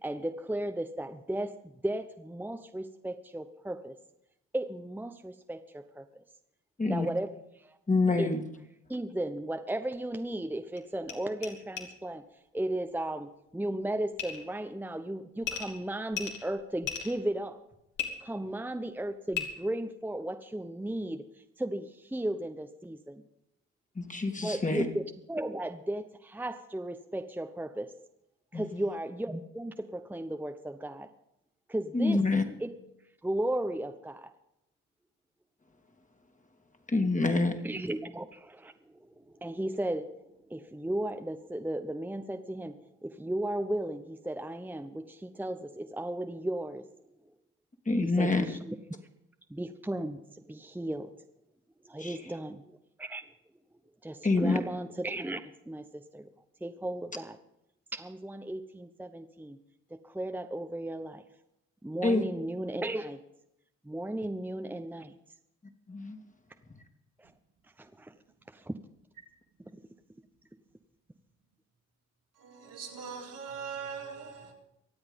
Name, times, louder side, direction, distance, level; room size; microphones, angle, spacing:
voice 1, 0.0-4.0 4.5-6.1 6.9-7.3 8.2-8.3 8.9-12.2 12.5-17.6 18.2-21.3 21.6-23.2 24.4-25.0 25.3-27.9 28.5-31.1 31.7-32.2 32.6-32.7 33.2-34.3 37.6-40.1 40.5-46.9 48.0-48.7 49.5-50.2 50.5-51.1 51.8-53.2 54.0-56.3 56.6-57.4 57.9-59.6 60.0-61.2 61.8-63.2 63.8-65.1 67.2-67.3 67.8-68.1 68.5-68.7, right 1 dB, 5° right, 1.0 m, -35 dB
voice 2, 6.8-7.1 7.9-8.4 24.0-24.9 28.5-28.8 31.9-32.4 36.9-37.6 47.9-48.6 52.0-52.2 54.2-54.6 62.0-62.2 65.9-66.2, left 3 dB, 25° left, 2.1 m, -26 dB
sound 1, 9.9-10.0 10.8-10.9 11.0-11.1 11.4-11.5 11.8-11.9 14.2-14.4 15.4-15.7 16.1-17.1 18.0-18.1 19.3-19.4, left 9 dB, 75° left, 2.7 m, -35 dB
voice 3, 72.4-74.5, right 6 dB, 80° right, 3.8 m, -41 dB
24.0 x 8.0 x 5.4 m
supercardioid pair, 65°, 32 cm